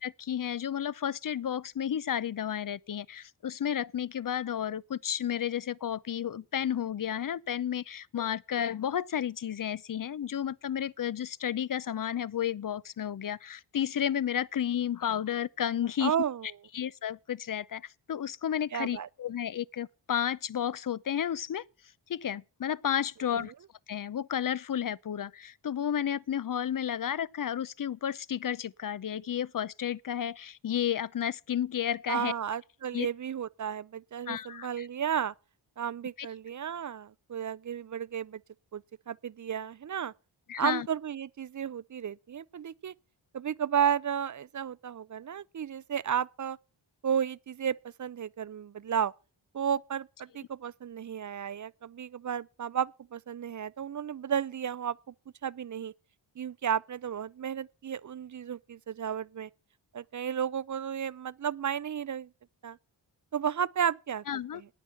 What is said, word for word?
रखी हैं, जो मतलब फर्स्ट एड बॉक्स में ही सारी दवाएँ रहती हैं। उसमें रखने के बाद और कुछ मेरे जैसे कॉपी हो पेन हो गया, है ना? पेन में मार्कर बहुत सारी चीज़ें ऐसी हैं जो मतलब मेरे क जो स्टडी का सामान है वो एक बॉक्स में हो गया। तीसरे में मेरा क्रीम, पाउडर, कंघी ओह! ये सब कुछ रहता है। तो उसको मैंने क्या बात खरीदा है एक पाँच बॉक्स होते हैं उसमें, ठीक है? मतलब पाँच ड्रॉर्स हुँ। होते हैं, वो कलरफुल है पूरा। तो वो मैंने अपने हॉल में लगा रखा है और उसके ऊपर स्टिकर चिपका दिया है कि ये फर्स्ट एड का है, ये अपना स्किन केयर का है, हाँ, आजकल ये ये भी होता है, बच्चा भी हाँ, सँभाल लिया, काम भी कर लिया, कोई आगे भी बढ़ गए, बच्चे को कुछ सिखा भी दिया, है ना? आम हाँ, तौर पे ये चीज़ें होती रहती हैं, पर देखिए कभी-कभार ऐसा होता होगा ना कि जैसे आप अ, को ये चीज़ें पसंद है घर में बदलाव, तो पर पति जी, को पसंद नहीं आया या कभी-कभार माँ-बाप को पसंद नहीं आया, तो उन्होंने बदल दिया हो, आपको पूछा भी नहीं, क्योंकि आपने तो बहुत मेहनत की है उन चीज़ों की सजावट में। और कई लोगों को तो ये मतलब मायने ही नहीं रखता। तो वहाँ पे आप क्या हाँ, करते हाँ। हैं?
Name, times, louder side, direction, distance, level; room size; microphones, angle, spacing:
voice 1, 0.0-16.1 16.7-21.6 22.1-23.5 23.9-32.3 32.9-33.1 34.3-34.9 36.2-36.3 40.5-40.9 64.3-64.6, left 9 dB, 45° left, 0.6 m, -32 dB
voice 2, 16.0-16.5 18.7-19.1 32.1-35.3 35.8-38.4 38.7-40.1 40.6-42.9 43.3-46.6 47.0-49.1 49.5-55.1 55.4-55.9 56.4-59.5 59.9-62.3 62.6-62.8 63.3-64.2 64.5-64.7, right 8 dB, 40° right, 0.5 m, -33 dB
9.8 x 9.3 x 7.1 m
cardioid pair, 55°, 48 cm